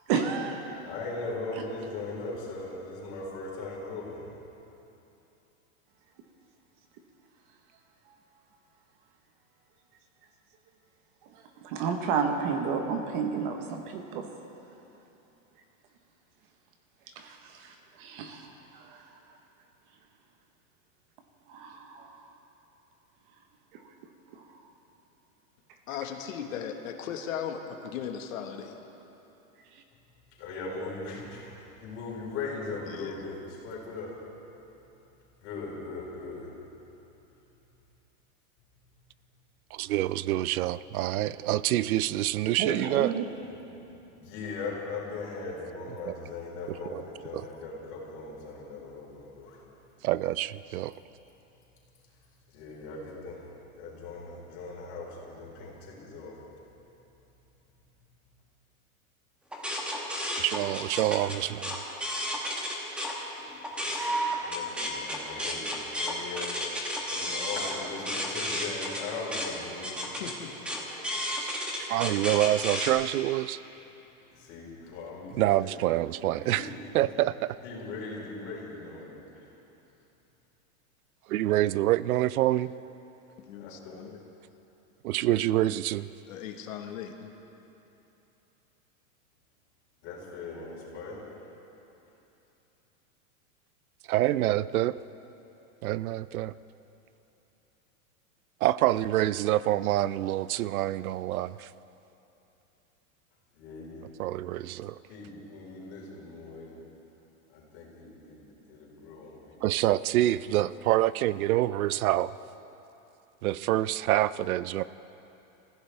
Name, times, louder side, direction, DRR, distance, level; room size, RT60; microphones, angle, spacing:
voice 1, 0.1-0.8 11.6-14.3 17.2-18.5 18.7-19.0 21.5-22.2 23.7-23.8 42.5-43.3, right 6 dB, 35° right, 4 dB, 1.1 m, -31 dB
voice 2, 0.8-4.3 30.4-34.2 35.4-36.5 43.4-43.6 44.1-49.6 52.5-53.5 53.8-56.4 63.8-66.5 67.1-70.2 74.3-75.9 76.2-77.0 77.6-79.5 83.6-84.1 90.0-91.5 103.5-104.0 105.0-106.8 107.5-109.6, left 3 dB, 35° left, -4 dB, 4.5 m, -39 dB
voice 3, 25.9-28.7 32.9-33.1 70.1-70.5 83.4-84.2 86.3-87.3, left 8 dB, 70° left, 4 dB, 1.5 m, -37 dB
voice 4, 39.7-43.1 46.0-46.1 46.9-47.0 47.3-47.4 50.0-50.9 60.4-61.8 71.4-73.6 75.4-76.7 76.9-77.3 81.3-82.7 85.0-86.1 94.1-95.0 95.8-96.5 98.6-101.7 104.2-105.0 109.6-112.3 113.4-114.8, right 15 dB, 90° right, 18 dB, 0.6 m, -26 dB
sound 1, 59.5-63.1 63.5-72.9, equal, 5° right, 1.2 m, -33 dB
27.0 x 15.5 x 3.4 m, 3.0 s
supercardioid pair, 170°, 42 cm